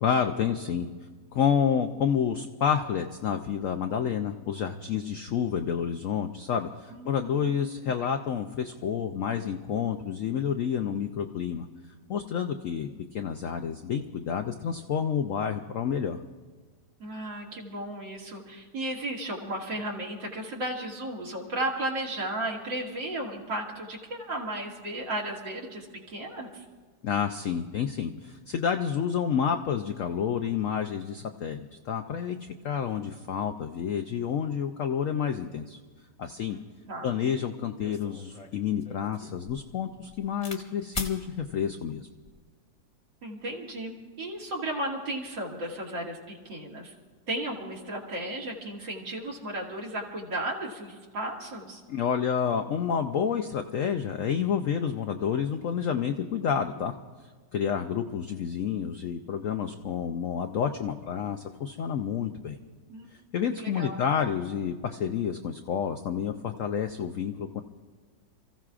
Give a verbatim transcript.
Claro, tenho sim. Com, como os parklets na Vila Madalena, os jardins de chuva em Belo Horizonte, sabe? Moradores relatam frescor, mais encontros e melhoria no microclima, mostrando que pequenas áreas bem cuidadas transformam o bairro para o melhor. Ah, que bom isso. E existe alguma ferramenta que as cidades usam para planejar e prever o impacto de criar mais ve- áreas verdes pequenas? Ah, sim, tem sim. Cidades usam mapas de calor e imagens de satélite, tá? Para identificar onde falta verde e onde o calor é mais intenso. Assim, Tá. planejam canteiros e mini praças nos pontos que mais precisam de refresco mesmo. Entendi. E sobre a manutenção dessas áreas pequenas? Tem alguma estratégia que incentiva os moradores a cuidar desses espaços? Olha, uma boa estratégia é envolver os moradores no planejamento e cuidado, tá? Criar grupos de vizinhos e programas como Adote uma Praça funciona muito bem. Hum, Eventos legal. comunitários e parcerias com escolas também fortalecem o vínculo com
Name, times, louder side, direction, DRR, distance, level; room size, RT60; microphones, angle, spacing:
voice 1, 0.0-0.9 1.3-11.7 12.1-16.2 27.0-35.8 36.2-36.6 37.0-42.1 51.9-56.9 57.5-62.6 63.1-67.6, left 7 dB, 90° left, 7 dB, 0.7 m, -29 dB
voice 2, 6.9-7.4 8.0-8.1 17.0-26.6 36.5-36.6 36.9-37.1 43.2-46.9 47.3-51.8 62.9-63.1 63.6-64.0, right 1 dB, 75° right, -2 dB, 2.9 m, -34 dB
sound 1, 37.8-40.6 40.9-41.2 42.0-42.4, left 2 dB, 25° left, 1.1 m, -40 dB
29.5 x 15.0 x 2.4 m, 1.5 s
omnidirectional pair, 2.1 m